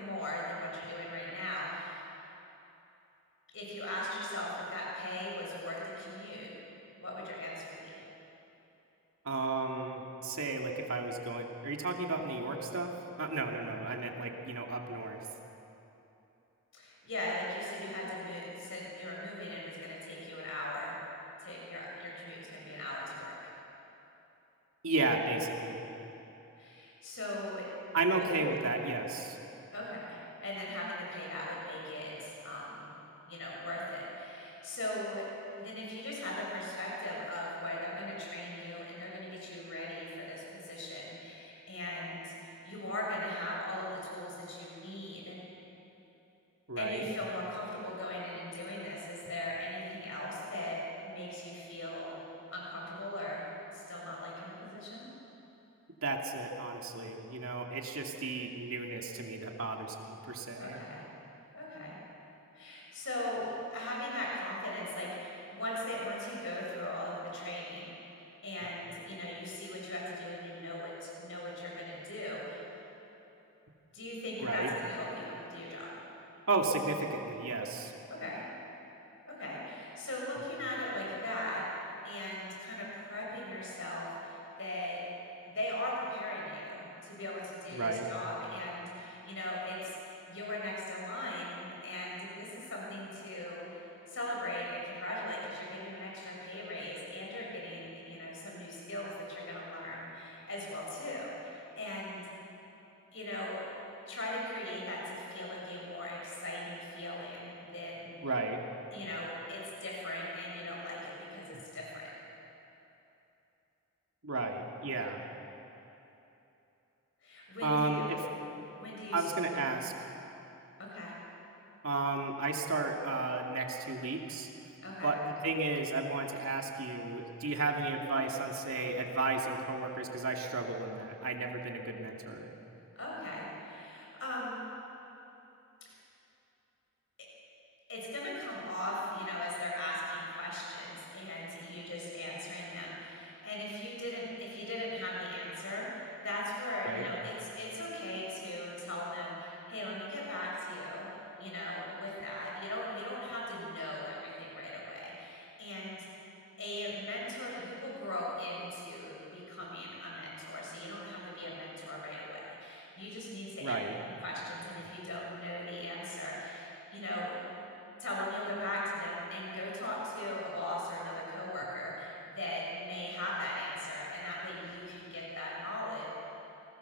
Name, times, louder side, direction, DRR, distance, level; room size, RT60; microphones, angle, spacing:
voice 1, 0.0-2.0 3.5-6.5 7.0-8.0 16.7-21.0 21.4-23.3 26.6-27.7 28.1-28.3 29.7-32.9 33.3-35.3 35.5-45.4 46.8-52.2 52.5-53.4 53.7-55.1 60.6-61.0 61.5-62.0 62.5-72.6 73.9-76.0 78.1-78.4 79.3-85.0 85.4-102.2 103.1-103.6 104.1-108.2 108.9-112.1 117.2-118.2 118.7-119.3 120.8-121.1 124.8-125.1 133.0-134.6 137.9-156.3 156.6-167.4 168.0-176.1, left 1 dB, 60° left, -3 dB, 7.3 m, -39 dB
voice 2, 9.2-12.9 13.2-15.3 24.8-25.9 27.9-29.4 46.7-47.1 56.0-60.8 74.4-74.7 76.5-77.9 87.7-88.1 108.2-108.6 111.5-111.6 114.2-115.3 117.6-118.2 119.1-119.9 121.8-124.5 125.0-132.5 146.8-147.1 163.6-163.9, right 3 dB, 80° right, 2 dB, 2.3 m, -33 dB
28.0 x 19.5 x 6.9 m, 3.0 s
head